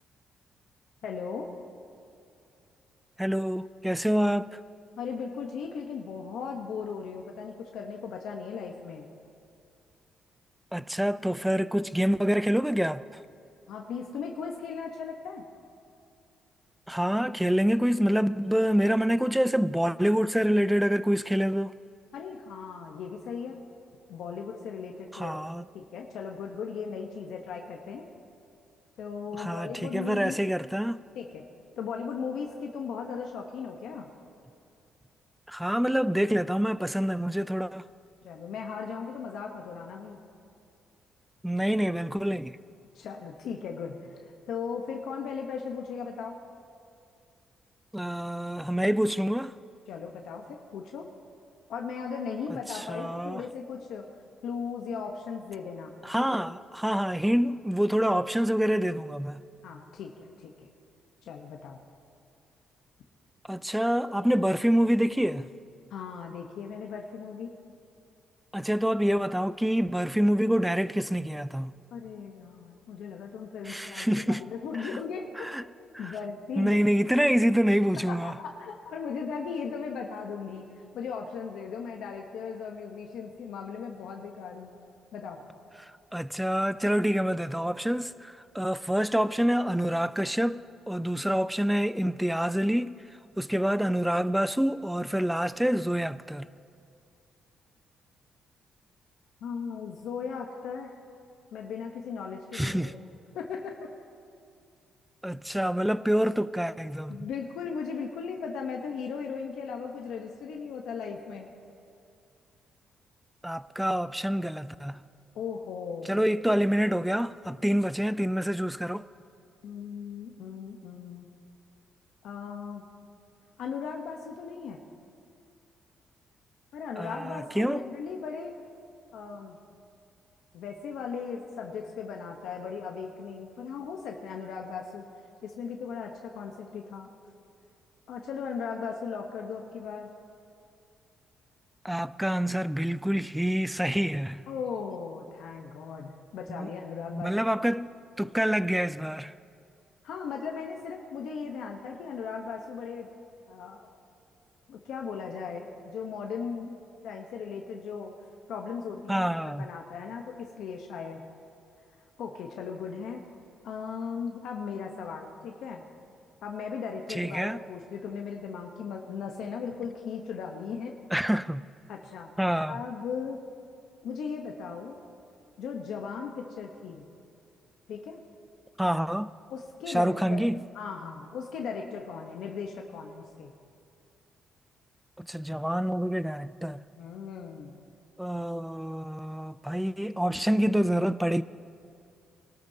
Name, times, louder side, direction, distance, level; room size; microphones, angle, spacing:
voice 1, 1.0-1.5 5.0-9.1 13.7-15.5 22.1-23.6 24.1-25.4 25.7-28.1 29.0-30.5 31.1-31.4 31.8-34.1 38.2-40.2 42.9-44.2 44.5-46.4 49.9-51.1 51.7-54.1 54.4-56.4 59.6-60.7 61.2-61.8 65.9-67.5 71.9-75.5 76.0-76.9 77.9-84.7 85.1-85.4 99.4-101.0 101.5-103.9 107.1-111.5 115.3-116.2 119.6-121.3 122.2-122.9 123.6-124.8 126.7-128.5 129.1-129.6 130.5-135.1 135.4-137.1 138.1-140.1 144.5-147.3 150.0-153.1 153.5-153.9 154.7-156.8 157.0-158.1 158.5-161.2 162.2-163.2 163.6-165.8 166.4-170.9 171.9-172.3 172.7-173.4 174.0-175.0 175.6-177.0 177.9-178.2 179.5-180.4 180.7-183.5 187.0-187.7, left 6 dB, 80° left, 0.9 m, -37 dB
voice 2, 3.2-4.6 10.7-13.2 16.9-21.7 25.1-25.7 29.4-31.1 35.5-37.9 41.4-42.6 47.9-49.5 52.7-53.4 56.0-59.4 63.5-65.5 68.5-71.7 73.7-74.5 74.8-75.0 75.4-75.6 76.0-76.1 76.6-78.4 85.8-93.0 93.4-96.5 102.5-102.9 105.2-107.2 113.4-115.0 116.1-119.1 127.0-127.8 141.8-144.5 146.5-146.7 147.1-149.3 159.1-159.7 167.1-167.6 171.1-171.7 172.4-172.8 178.8-179.3 179.9-180.6 185.2-186.8 188.2-191.4, equal, 5° right, 0.3 m, -27 dB
22.5 x 13.0 x 2.8 m
cardioid pair, 90°, 0 cm